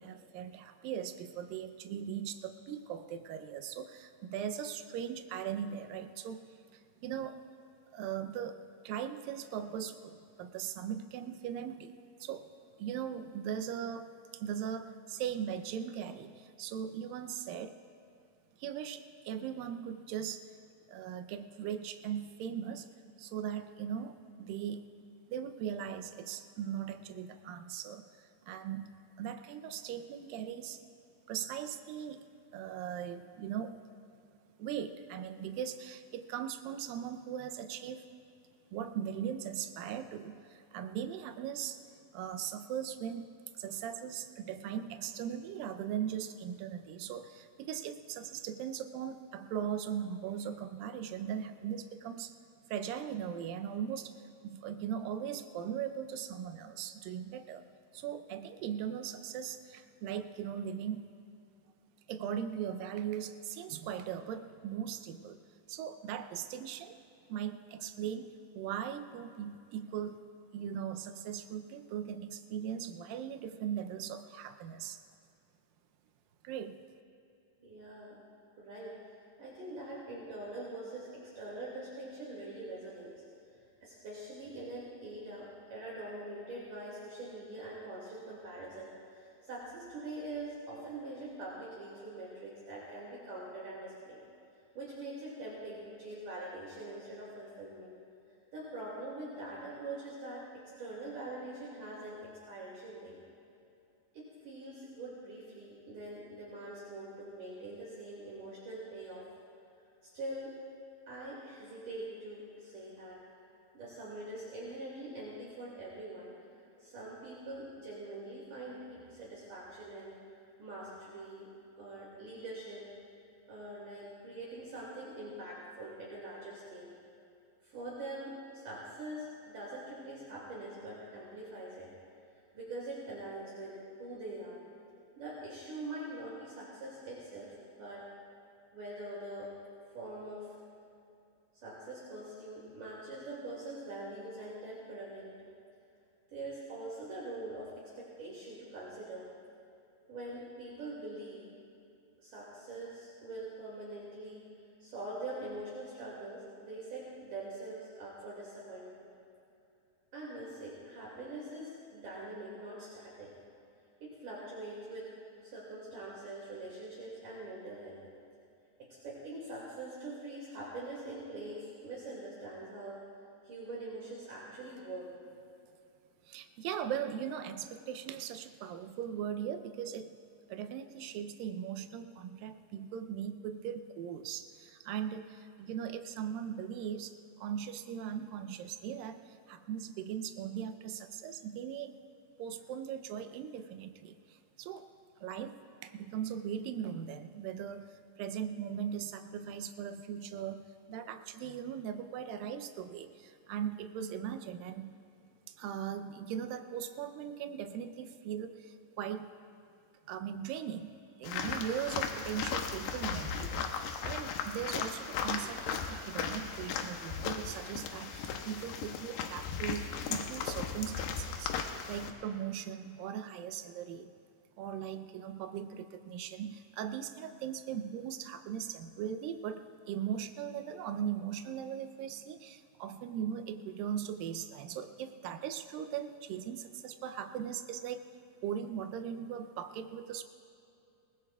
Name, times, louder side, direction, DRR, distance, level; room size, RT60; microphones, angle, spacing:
voice 1, 0.0-6.4 6.7-7.4 7.9-8.6 8.8-12.0 12.2-12.5 12.8-17.7 18.6-20.4 20.9-22.9 23.2-24.8 25.3-28.9 29.2-30.8 31.3-32.2 32.5-33.8 34.6-38.1 38.7-41.8 42.1-43.3 43.6-52.3 52.7-57.6 57.9-61.1 62.1-65.4 65.7-67.0 67.3-68.3 68.5-70.2 70.5-75.0 76.4-76.8 176.3-180.2 180.5-192.0 192.4-194.9 195.2-195.6 195.8-197.9 198.2-204.9 205.5-209.3 210.1-224.1 224.6-238.1 238.4-240.2, right 9 dB, 80° right, 8 dB, 2.1 m, -39 dB
voice 2, 77.6-78.2 78.6-79.0 79.4-83.1 83.8-94.2 94.8-97.9 98.5-103.2 104.1-109.3 110.0-110.6 111.1-113.2 113.7-116.4 116.8-121.5 121.8-122.9 123.5-126.9 127.6-131.9 132.5-134.6 135.2-138.1 138.7-139.5 139.9-140.5 141.6-145.3 146.3-149.3 150.1-151.5 152.2-154.4 154.8-159.1 160.1-163.3 164.0-168.0 168.8-173.0 173.4-175.1, right 2 dB, 55° right, -6 dB, 3.6 m, -44 dB
sound 1, 211.2-222.1, left 7 dB, 80° left, 2.6 m, -37 dB
23.0 x 20.0 x 2.4 m, 2.6 s
omnidirectional pair, 4.7 m